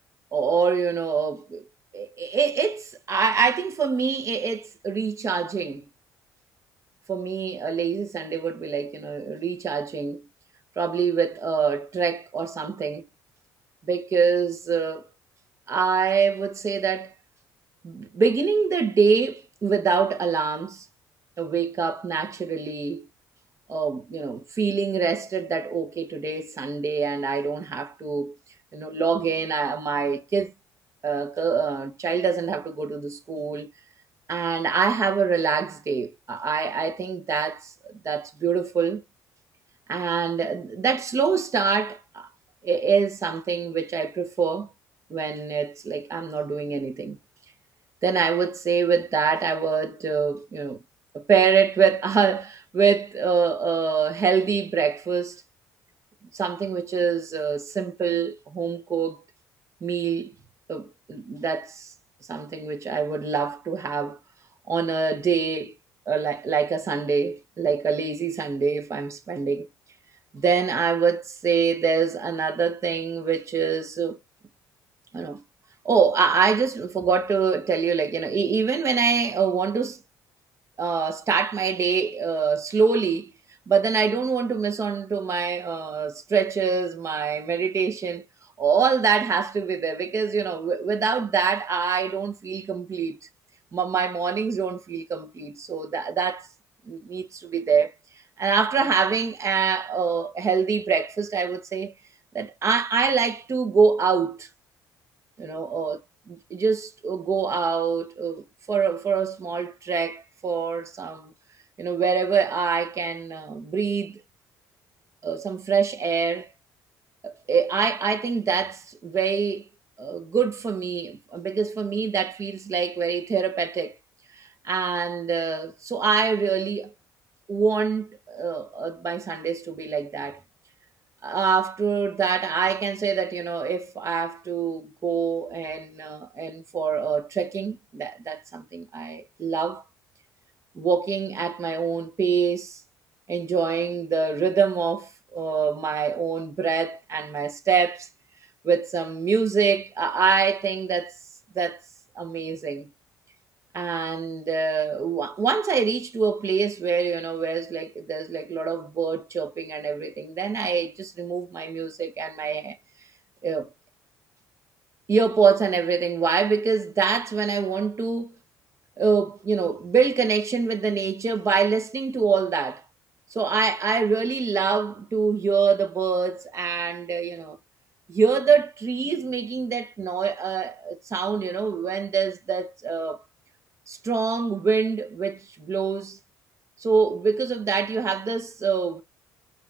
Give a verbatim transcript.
or, you know, it, it's I, I think for me i- it's recharging. For me, a lazy Sunday would be like, you know, recharging, probably with a trek or something. Because uh, I would say that beginning the day without alarms, uh, wake up naturally, uh, you know, feeling rested that okay, today is Sunday and I don't have to, you know, log in. I, my kids, uh, c- uh, child doesn't have to go to the school, and I have a relaxed day. I I think that's that's beautiful, and that slow start uh, is something which I prefer when it's like I'm not doing anything. Then I would say with that I would uh, you know, pair it with uh, with uh, a healthy breakfast, something which is uh, simple, home cooked meal. Uh, that's something which I would love to have on a day, uh, like like a Sunday, like a lazy Sunday if I'm spending. Then I would say there's another thing which is, uh, you know, oh, I, I just forgot to tell you, like, you know, e- even when I uh, want to uh, start my day uh, slowly, but then I don't want to miss on to my uh, stretches, my meditation. All that has to be there, because, you know, w- without that I don't feel complete. My, my mornings don't feel complete, so that that's needs to be there. And after having a, a healthy breakfast, I would say that I, I like to go out, you know, or just uh, go out uh, for a, for a small trek, for some, you know, wherever I can uh, breathe uh, some fresh air. Eh, i i think that's very uh, good for me, because for me that feels like very therapeutic. And uh, so I really want uh, uh, my Sundays to be like that. After that I can say that, you know, if I have to go and uh, and for uh, trekking, that that's something I love. Walking at my own pace, enjoying the rhythm of uh, my own breath and my steps with some music, i I think that's that's amazing. And uh, w- once I reach to a place where, you know, where's like there's like a lot of bird chirping and everything, then I just remove my music and my uh, earpods and everything. Why? Because that's when I want to uh, you know, build connection with the nature by listening to all that. So i i really love to hear the birds, and uh, you know, hear the trees making that noise, uh, sound, you know, when there's that uh, strong wind which blows. So because of that you have this uh,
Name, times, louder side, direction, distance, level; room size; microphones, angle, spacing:
voice 1, 0.3-1.6 1.9-5.8 7.1-10.3 10.8-13.1 13.8-15.0 15.7-17.1 17.8-20.8 21.4-23.1 23.7-28.3 28.7-30.5 31.0-33.7 34.3-39.0 39.9-42.3 42.6-44.7 45.1-47.2 48.0-50.8 51.1-55.4 56.3-59.2 59.8-60.3 60.7-61.9 62.3-64.2 64.7-65.7 66.1-69.7 70.3-74.2 75.1-75.4 75.8-80.0 80.8-83.3 83.7-88.2 88.6-93.2 93.7-96.5 96.9-97.9 98.4-101.9 102.3-104.5 105.4-106.0 106.3-111.3 111.8-114.2 115.2-116.5 117.2-119.6 120.0-123.9 124.3-126.9 127.5-130.4 131.2-139.8 140.7-142.8 143.3-148.1 148.6-151.2 151.5-151.8 152.1-152.9 153.7-162.8 163.4-163.7 165.1-168.3 169.0-172.8 173.3-177.6 178.1-183.2 183.9-186.2 186.8-189.0, right 5 dB, 45° right, 1.2 m, -25 dB
5.6 x 2.8 x 2.6 m
supercardioid pair, 75°, 7 cm